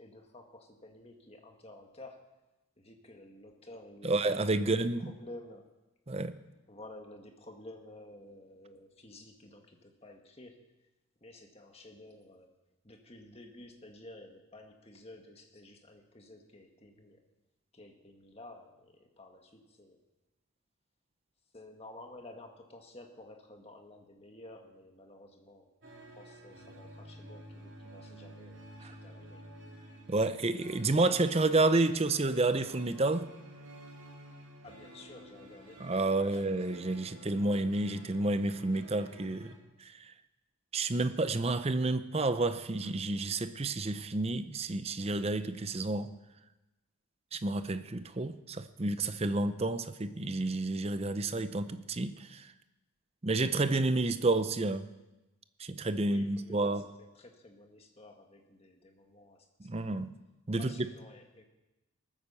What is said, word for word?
et de fin pour cet animé qui est Hunter x Hunter, vu que l'auteur il Ouais, a avec des Gun. problèmes, Ouais. voilà, il a des problèmes euh, physiques, donc il peut pas écrire. Mais c'était un chef-d'œuvre euh, depuis le début, c'est-à-dire il n'y avait pas un épisode, c'était juste un épisode qui a été mis, qui a été mis là, et par la suite, c'est, c'est- normalement il avait un potentiel pour être dans l'un des meilleurs, mais malheureusement, je pense que ça va être un chef-d'œuvre qui, qui va se jamais euh, se terminer. Ouais, et, et dis-moi, tu, as tu as regardé, tu as aussi regardé Full Metal? Ah bien sûr, j'ai regardé. Ah ouais, j'ai j'ai tellement aimé, j'ai tellement aimé Full Metal que je suis même pas, je me rappelle même pas avoir fini, je, je, je sais plus si j'ai fini, si, si j'ai regardé toutes les saisons, je me rappelle plus trop, ça, vu que ça fait longtemps, ça fait, j'ai j'ai- j'ai regardé ça étant tout petit, mais j'ai très bien aimé l'histoire aussi, hein. J'ai très bien Oui, aimé Fullmetal, c'était l'histoire. une très très bonne histoire avec des, des moments assez Mhm. De toutes les, passionnants et,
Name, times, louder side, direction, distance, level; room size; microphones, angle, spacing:
voice 1, 0.0-2.2 2.8-4.2 4.6-5.7 6.7-10.6 11.2-12.6 12.8-17.2 17.7-20.0 21.5-25.7 26.2-29.4 34.6-36.6 56.0-59.9 60.6-61.5, left 1 dB, 25° left, 1.7 m, -52 dB
voice 2, 4.0-5.1 6.1-6.4 30.1-33.3 35.8-39.5 39.8-39.9 40.7-46.1 47.3-52.5 53.2-54.9 55.6-56.8 59.6-60.2 60.5-60.9, right 2 dB, 25° right, 0.6 m, -30 dB
sound 1, 25.8-39.6, right 1 dB, 55° right, 2.9 m, -51 dB
19.5 x 9.1 x 6.9 m
head